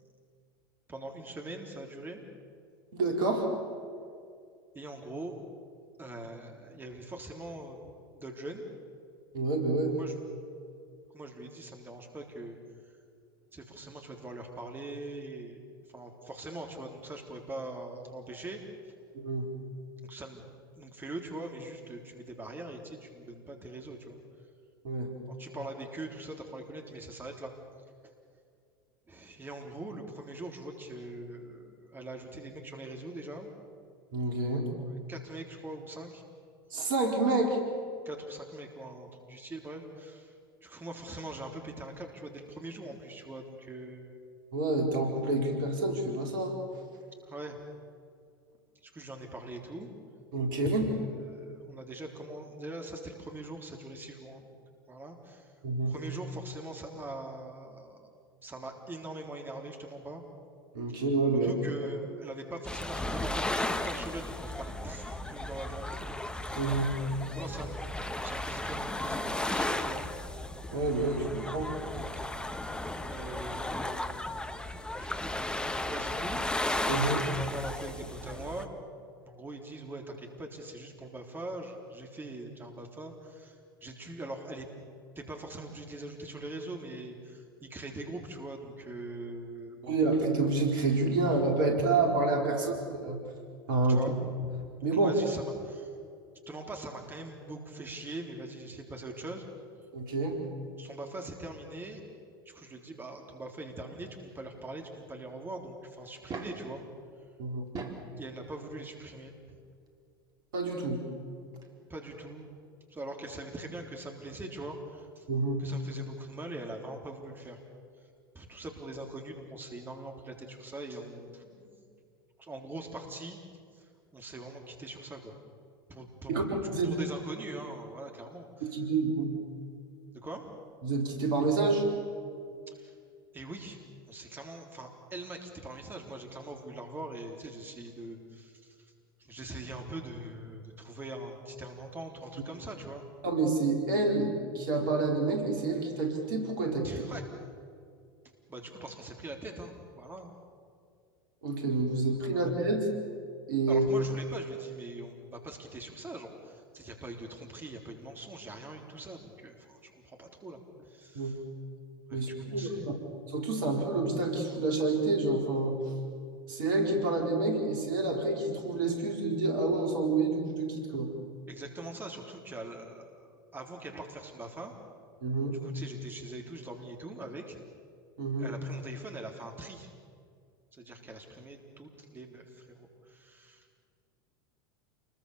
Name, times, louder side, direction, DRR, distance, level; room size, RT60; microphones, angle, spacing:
voice 1, 0.9-2.2 4.7-5.4 6.0-7.8 8.1-8.6 10.0-10.1 11.1-12.6 13.5-15.6 15.9-18.6 20.0-20.4 20.8-24.2 25.3-27.5 28.0-28.1 29.1-33.5 34.8-36.2 38.0-40.3 40.6-44.1 47.2-47.6 48.8-49.9 50.8-54.6 54.9-55.5 55.9-58.1 58.4-60.2 61.4-66.0 66.4-66.6 67.3-67.9 68.2-70.1 73.1-76.4 77.3-78.7 79.2-84.7 85.2-90.0 92.5-92.7 93.9-94.2 94.9-95.9 96.5-99.4 100.8-102.0 102.5-106.8 108.2-109.3 111.9-112.5 112.9-115.3 115.6-117.6 118.0-118.1 118.3-121.9 122.4-123.4 123.7-125.3 125.9-126.5 126.8-128.9 130.2-130.4 132.7-133.0 133.3-133.8 134.1-138.9 139.2-143.0 146.8-147.2 148.5-150.3 152.3-152.5 153.7-161.4 162.1-163.0 171.5-174.7 175.6-177.6 178.4-179.9 180.7-183.7, right 2 dB, 20° right, 2 dB, 3.7 m, -43 dB
voice 2, 2.9-3.5 9.3-10.0 19.1-19.5 24.8-25.1 34.1-34.7 36.7-37.6 44.5-46.6 50.3-50.9 55.6-55.9 60.7-61.5 66.6-67.0 70.7-72.1 76.9-77.2 89.9-92.7 93.0-93.2 93.7-94.0 94.8-95.1 99.9-100.4 107.4-107.7 110.5-111.0 115.3-115.7 126.3-126.9 128.6-129.3 130.8-131.9 143.2-146.9 151.4-152.9 153.5-153.9 161.1-161.4 162.1-163.0 163.3-165.8 166.5-171.1 175.2-175.6 178.2-178.5, right 3 dB, 65° right, 3 dB, 4.3 m, -28 dB
sound 1, 62.6-78.7, left 1 dB, 10° left, 1.6 m, -35 dB
sound 2, 106.1-106.7 107.6-108.1 109.4-109.5 111.3-111.4 111.6-111.7, right 4 dB, 35° right, 3.7 m, -40 dB
29.0 x 22.0 x 7.1 m, 2.3 s
figure-of-eight pair, 80°, 12 cm